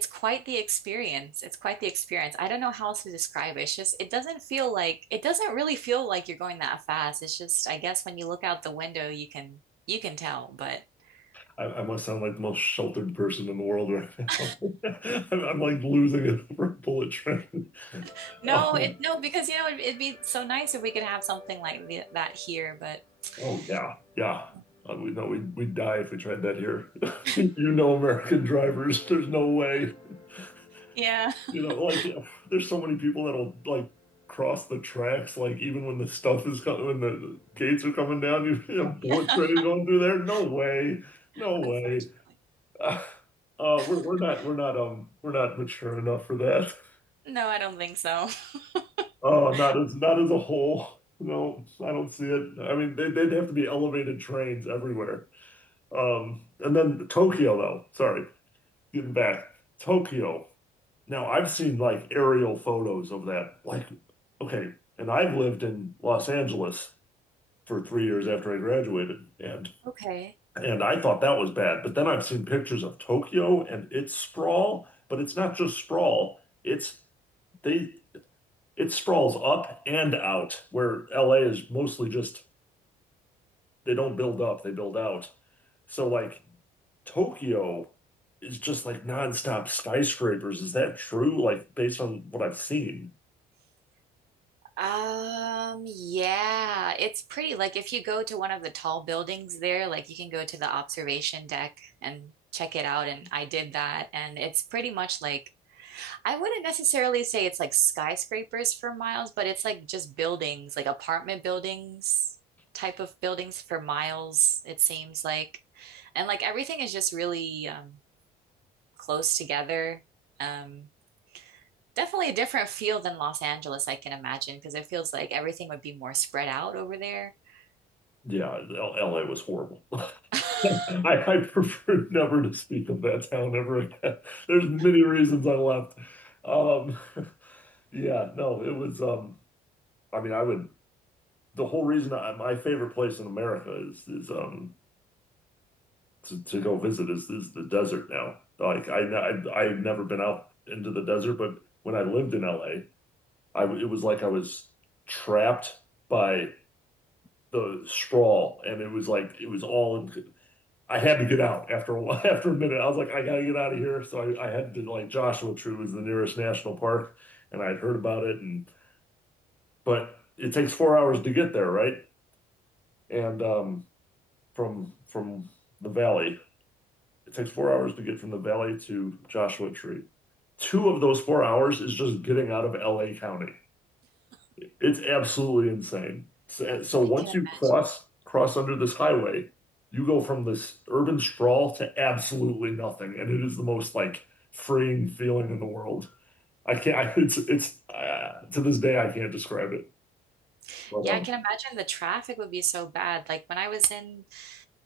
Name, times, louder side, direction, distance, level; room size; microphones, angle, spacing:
voice 1, 0.0-9.6 9.9-10.8 11.1-11.2 14.3-14.5 18.0-23.8 27.2-27.4 30.9-32.1 39.0-39.5 40.3-40.4 41.4-41.9 43.8-43.9 44.3-44.5 47.3-49.1 49.5-49.7 69.8-70.3 94.8-105.4 105.7-112.2 112.7-115.5 115.8-118.0 119.0-120.0 120.4-120.9 121.3-121.6 122.0-127.6 130.3-130.9 187.2-187.6 200.6-204.7, right 9 dB, 70° right, 0.6 m, -30 dB
voice 2, 11.3-18.9 23.4-24.5 24.8-30.9 31.5-32.2 32.5-33.9 34.3-42.1 42.8-43.2 43.6-46.8 49.2-50.9 51.2-55.5 55.9-58.3 58.9-59.5 59.8-60.5 61.1-64.0 64.4-66.9 67.7-69.7 70.6-76.4 76.6-77.0 77.6-78.0 78.8-82.4 83.9-85.3 85.9-86.4 87.1-87.9 88.4-93.1 128.3-130.2 130.6-137.6 137.9-139.4 140.1-140.7 141.6-144.7 146.2-151.6 151.8-152.9 153.5-154.6 155.1-155.8 156.1-156.6 157.5-160.2 160.9-168.6 169.9-172.0 173.1-173.8 174.6-175.5 175.8-176.4 177.3-180.0 180.6-183.6 184.6-186.2 186.5-189.5 189.9-194.2 194.5-196.1 196.7-199.9 200.9-201.3, left 1 dB, 10° left, 0.4 m, -27 dB
sound 1, 18.1-37.6, left 2 dB, 30° left, 1.2 m, -54 dB
3.7 x 2.8 x 2.3 m
cardioid pair, 110°, 17 cm